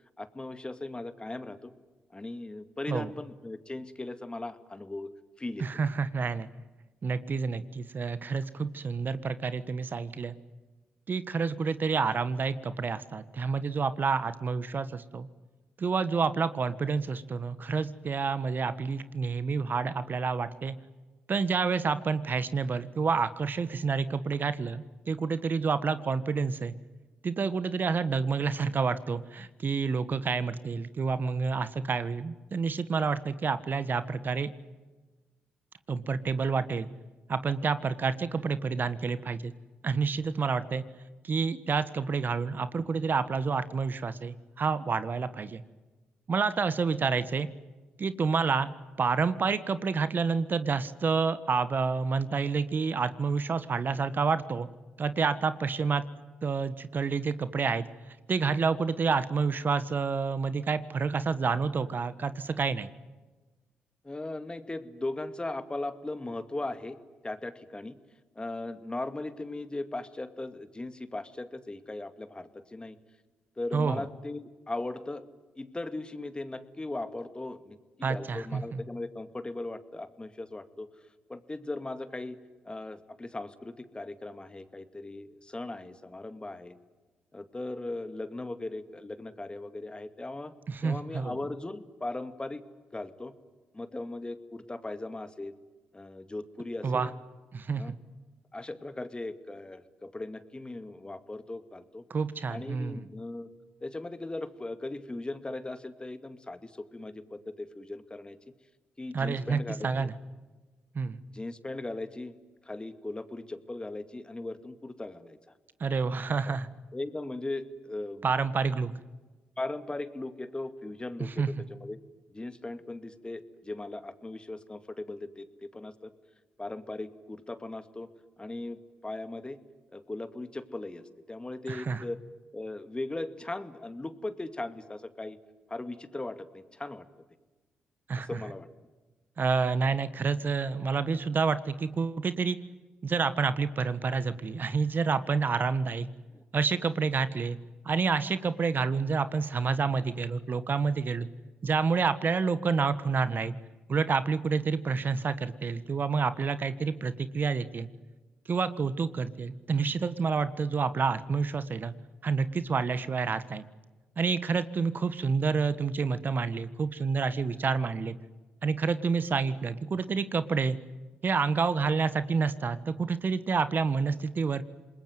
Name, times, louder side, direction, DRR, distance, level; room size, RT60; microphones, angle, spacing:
voice 1, 0.2-1.7 2.1-5.1 5.4-5.7 64.0-67.0 67.2-67.9 68.4-73.0 73.6-75.2 75.6-80.9 81.3-82.4 82.7-86.8 87.3-90.5 90.8-92.6 92.9-93.3 93.7-95.5 95.9-97.1 97.8-97.9 98.5-102.0 102.5-103.5 103.8-108.4 109.0-110.1 111.3-112.3 112.7-115.4 116.5-116.6 116.9-118.3 119.6-121.4 121.7-122.0 122.3-126.1 126.6-128.1 128.4-129.6 129.9-132.2 132.5-135.4 135.7-137.1 138.2-138.7 146.3-146.4, left 2 dB, 20° left, 10 dB, 2.2 m, -38 dB
voice 2, 5.6-6.5 7.0-10.3 11.1-15.3 15.8-20.8 21.3-26.7 27.2-34.5 35.9-36.9 37.3-39.5 39.8-40.8 41.2-45.6 46.3-47.5 48.0-48.7 49.0-54.7 55.0-56.0 56.4-57.9 58.3-62.9 73.7-74.0 78.0-78.8 90.7-91.4 96.8-97.1 97.5-97.9 102.1-103.1 109.1-110.1 110.9-111.2 115.8-116.7 118.2-118.9 121.2-121.5 131.7-132.0 138.1-138.4 139.4-142.6 143.0-146.1 146.5-147.6 147.8-151.3 151.6-153.5 153.9-157.9 158.5-161.9 162.2-163.6 164.2-168.1 168.6-170.8 171.2-174.6, right 5 dB, 50° right, 13 dB, 1.4 m, -29 dB
27.5 x 21.0 x 9.4 m, 1.2 s
hypercardioid pair, 45°, 4 cm